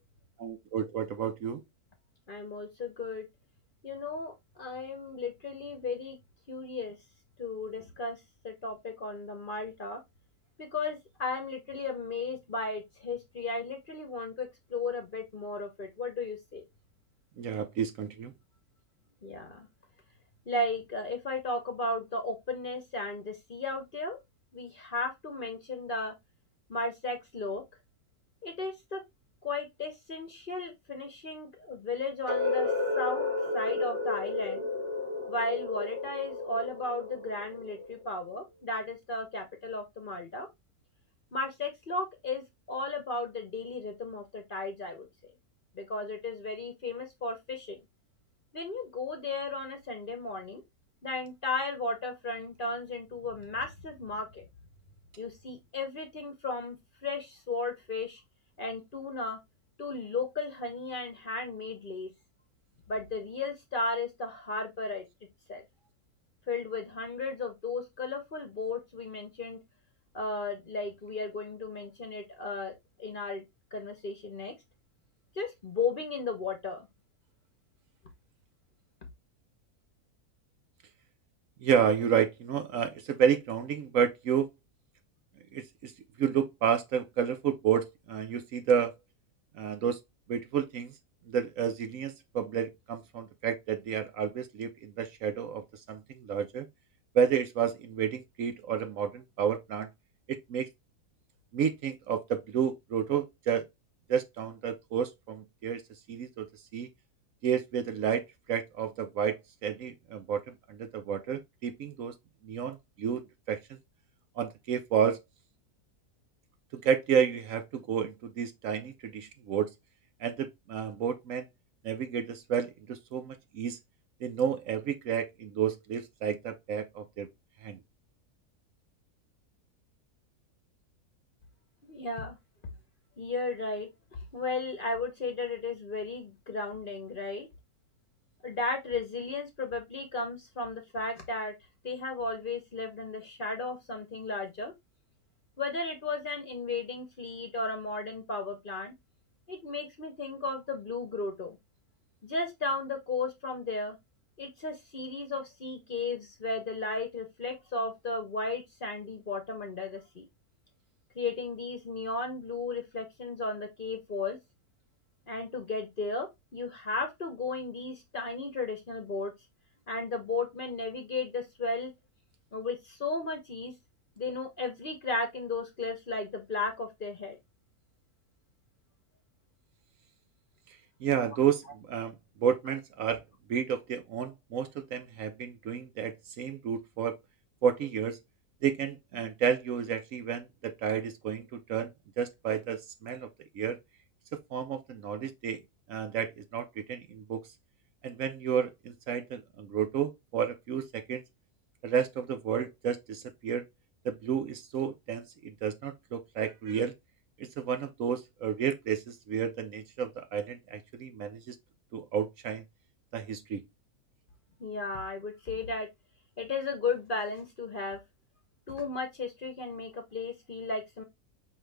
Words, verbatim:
I'm good. What about you? I'm also good. You know, I'm literally very curious to discuss the topic on the Malta because I'm literally amazed by its history. I literally want to explore a bit more of it. What do you say? Yeah, please continue. Yeah. Like, uh, if I talk about the openness and the sea out there, we have to mention the Marsex Loch. It is the quintessential finishing village on the south side of the island, while Valletta is all about the grand military power, that is the capital of the Malta. Marseilles is all about the daily rhythm of the tides, I would say, because it is very famous for fishing. When you go there on a Sunday morning, the entire waterfront turns into a massive market. You see everything from fresh swordfish and tuna to local honey and handmade lace. But the real star is the harbor it- itself, filled with hundreds of those colorful boats we mentioned, uh, like we are going to mention it uh, in our conversation next, just bobbing in the water. Yeah, you're right. You know, uh, it's a very grounding, but you, it's, it's if you look past the colorful boards, uh, you see the uh, those beautiful things. The resilience public comes from the fact that they are always lived in the shadow of the something larger, whether it was invading fleet or a modern power plant. It makes me think of the Blue Grotto ju- just down the coast from there is a series of the sea caves where the light reflects off the white sandy uh, bottom under the water, creeping those neon blue reflections on the cave walls. To get there, you have to go into these tiny traditional boats, and the uh, boatmen navigate the swell into so much ease. They know every crack in those cliffs like the back of their hand. Yeah, you're right. Well, I would say that it is very grounding, right? That resilience probably comes from the fact that they have always lived in the shadow of something larger. Whether it was an invading fleet or a modern power plant, it makes me think of the Blue Grotto. Just down the coast from there, it's a series of sea caves where the light reflects off the white sandy bottom under the sea, creating these neon blue reflections on the cave walls. And to get there, you have to go in these tiny traditional boats, and the boatmen navigate the swell with so much ease. They know every crack in those cliffs like the back of their head. Yeah, those um, boatmen are breed of their own. Most of them have been doing that same route for forty years. They can uh, tell you exactly when the tide is going to turn just by the smell of the air. It's a form of the knowledge they, uh, that is not written in books. And when you're inside the uh, grotto for a few seconds, the rest of the world just disappears. The blue is so dense it does not look like real. It's a one of those uh, rare places where the nature of the island actually manages to outshine the history. Yeah, I would say that it is a good balance to have. Too much history can make a place feel like some.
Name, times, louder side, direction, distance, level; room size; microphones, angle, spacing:
voice 1, 0.4-1.6 17.4-18.3 81.6-84.5 85.5-85.9 86.2-88.9 89.5-90.0 90.3-90.9 91.3-96.7 97.1-99.9 100.3-100.7 101.5-103.6 104.1-105.8 106.1-106.5 106.7-106.9 107.4-109.4 109.6-112.2 112.4-113.6 114.4-115.2 116.7-119.7 120.2-121.5 121.8-123.8 124.2-127.3 127.6-127.8 181.0-183.2 183.5-187.2 187.6-188.2 188.6-193.3 193.5-193.8 194.5-195.6 195.9-197.4 198.0-201.2 201.8-203.7 204.0-206.9 207.4-211.6 211.9-212.6 213.1-213.6, right 8 dB, 70° right, 1.0 m, -31 dB
voice 2, 2.3-3.3 3.8-6.2 6.5-7.0 7.4-8.2 8.4-10.0 10.6-16.6 19.2-19.7 20.5-24.2 24.5-26.1 26.7-27.6 28.4-29.0 29.4-33.3 33.5-34.7 35.3-40.5 41.3-45.1 45.7-47.8 48.5-50.6 51.0-54.4 55.2-58.2 58.6-59.4 59.8-62.1 62.9-65.0 65.5-65.6 66.5-69.6 70.1-72.7 73.0-73.4 73.7-74.5 75.4-76.9 131.9-132.4 133.2-133.9 134.3-137.5 138.4-141.5 141.8-144.7 145.6-148.9 149.5-151.6 152.2-154.0 154.4-160.3 161.1-164.4 165.3-169.3 169.9-171.9 172.5-173.7 174.2-177.4 214.6-215.9 216.4-218.0 218.7-221.0, left 3 dB, 45° left, 0.8 m, -35 dB
sound 1, 32.3-38.1, left 3 dB, 50° right, 1.7 m, -32 dB
5.6 x 2.7 x 3.3 m
omnidirectional pair, 1.6 m